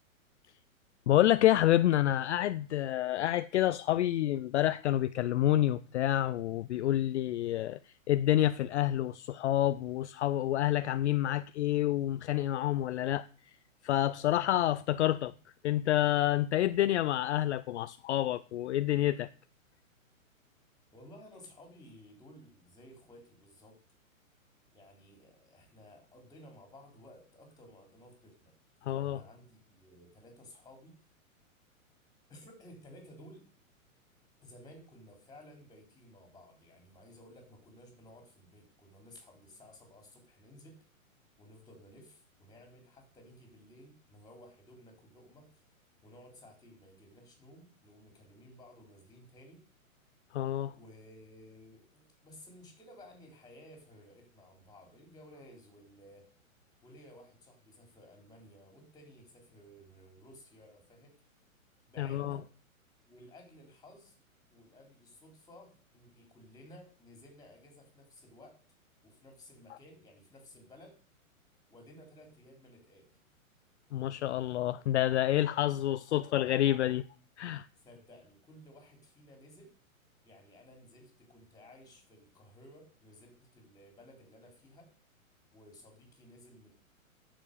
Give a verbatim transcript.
بقول لك ايه يا حبيبنا، انا قاعد آه، قاعد كده. اصحابي امبارح كانوا بيكلموني وبتاع، وبيقول لي آه، ايه الدنيا في الاهل والصحاب واصحاب واهلك عاملين معاك ايه، ومخانق معاهم ولا لا. فبصراحة افتكرتك. انت انت ايه الدنيا مع اهلك ومع صحابك وايه دنيتك؟ والله انا اصحابي دول زي اخواتي بالظبط. يعني احنا قضينا مع بعض وقت اكتر ما قضيناه في بيتنا. يعني انا اه. عندي ثلاثة اصحابي. الثلاثة دول زمان كنا فعلا بايتين مع بعض. يعني ما عايز اقول لك ما كناش بنقعد في البيت، كنا نصحى من الساعة سبعة الصبح ننزل ونفضل نلف ونعمل حتى نيجي بالليل نروح يا دوب ناكل لقمة ونقعد ساعتين ما يجيلناش نوم، نقوم مكلمين بعض ونازلين تاني. اه. و بس المشكلة بقى ان الحياة فرقتنا عن بعض، الجواز وال وليا واحد صاحبي سافر ألمانيا والتاني سافر روسيا، فاهم؟ بعدنا. اه. ولأجل الحظ ولأجل الصدفة ان كلنا نزلنا أجازة في نفس الوقت وفي نفس المكان، يعني في نفس البلد، ودينا ثلاث أيام بنتقابل. ما شاء الله، ده ده ايه الحظ والصدفة الغريبة دي؟ صدقني كل واحد فينا نزل. يعني أنا نزلت كنت عايش في القاهرة، نزلت البلد اللي أنا فيها، وصديقي نزل من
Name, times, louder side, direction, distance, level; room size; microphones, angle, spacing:
voice 1, 1.1-13.2 13.8-15.3 15.6-19.3 28.9-29.2 50.3-50.7 62.0-62.4 73.9-77.0 77.4-77.7, left 13 dB, 55° left, 0.5 m, -28 dB
voice 2, 20.9-23.8 24.7-28.5 28.8-31.0 32.3-33.5 34.4-40.8 41.4-45.6 46.0-49.6 50.7-56.3 56.8-61.2 61.9-62.5 63.1-64.2 64.5-68.6 69.0-71.0 71.7-73.2 77.8-79.7 80.2-84.9 85.5-86.7, left 1 dB, 10° left, 3.9 m, -56 dB
10.0 x 7.1 x 6.8 m
hypercardioid pair, 135°, 42 cm